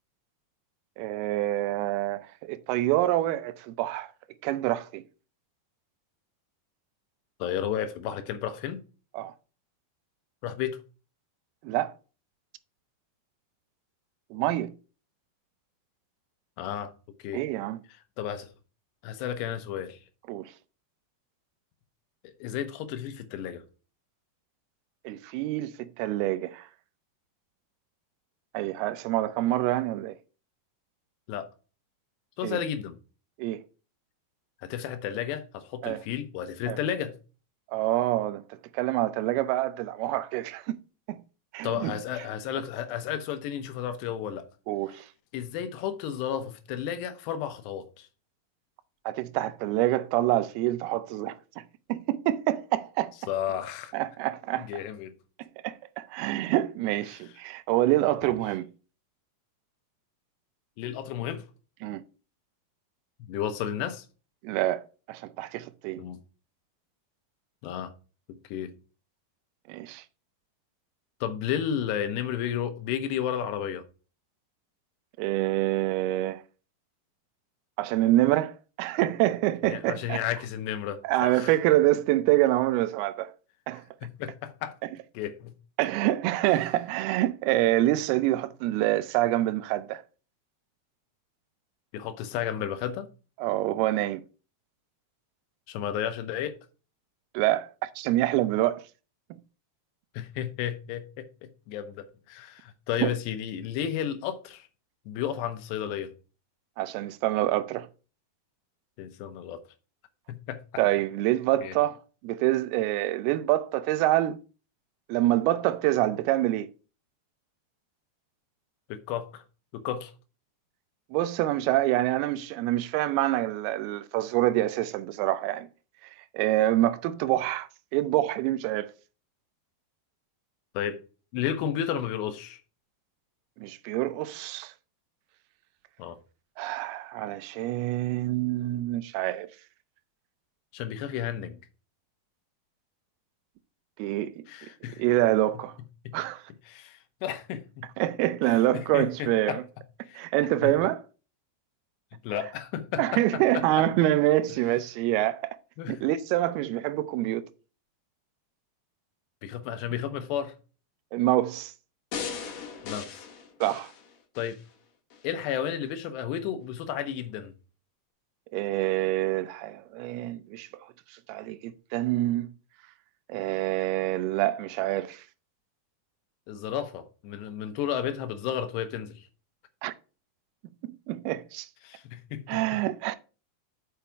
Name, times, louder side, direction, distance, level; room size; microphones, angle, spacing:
voice 1, 1.0-4.1 4.4-5.0 9.1-9.3 11.6-11.9 14.3-14.7 17.3-17.8 20.3-20.4 25.1-26.7 28.5-30.2 32.4-32.6 33.4-33.6 35.8-36.0 36.7-36.8 37.7-40.8 41.1-41.2 41.5-41.9 44.7-45.1 49.1-51.6 51.9-53.1 53.9-54.8 55.6-58.7 61.8-62.0 64.4-66.1 69.7-70.0 75.2-76.4 77.8-80.2 81.0-83.3 83.7-83.8 85.8-90.0 93.4-94.2 97.3-98.8 103.0-103.1 106.8-107.9 110.8-114.4 115.1-116.7 121.1-125.7 126.3-128.9 133.6-134.7 136.6-139.5 144.0-144.4 145.0-145.8 146.1-146.4 148.0-149.6 150.2-151.0 153.0-155.6 155.9-157.4 161.1-161.7 163.6-163.9 168.5-170.7 171.3-172.5 173.3-175.2 179.8-179.9 180.8-181.7 182.5-183.2, right 15 dB, 80° right, 2.4 m, -26 dB
voice 2, 7.4-8.8 10.4-10.8 16.6-16.9 17.2-17.4 18.2-18.5 19.0-20.0 22.2-23.6 31.3-31.5 32.4-33.0 34.6-37.2 41.6-44.5 45.3-48.1 53.3-53.9 54.6-55.1 57.1-57.2 58.2-58.3 60.8-61.5 63.3-64.1 66.0-66.2 67.6-67.9 68.5-68.7 71.2-73.8 79.6-81.5 84.0-84.7 85.1-85.5 91.9-93.1 95.7-96.6 100.1-104.7 105.1-106.1 109.0-109.6 110.3-110.6 111.6-111.7 118.9-119.4 119.7-120.1 130.7-131.0 131.3-132.6 136.0-136.2 140.7-141.6 144.5-145.0 146.1-146.2 146.7-147.9 148.7-149.6 150.1-150.2 150.6-150.7 152.2-153.6 155.8-156.0 159.4-160.6 162.8-163.3 164.4-164.6 165.2-167.5 176.5-179.3 181.8-182.8, left 9 dB, 85° left, 3.0 m, -32 dB
sound 1, 162.1-164.6 165.1-165.2, left 6 dB, 70° left, 1.5 m, -38 dB
6.9 x 5.7 x 4.5 m
omnidirectional pair, 4.8 m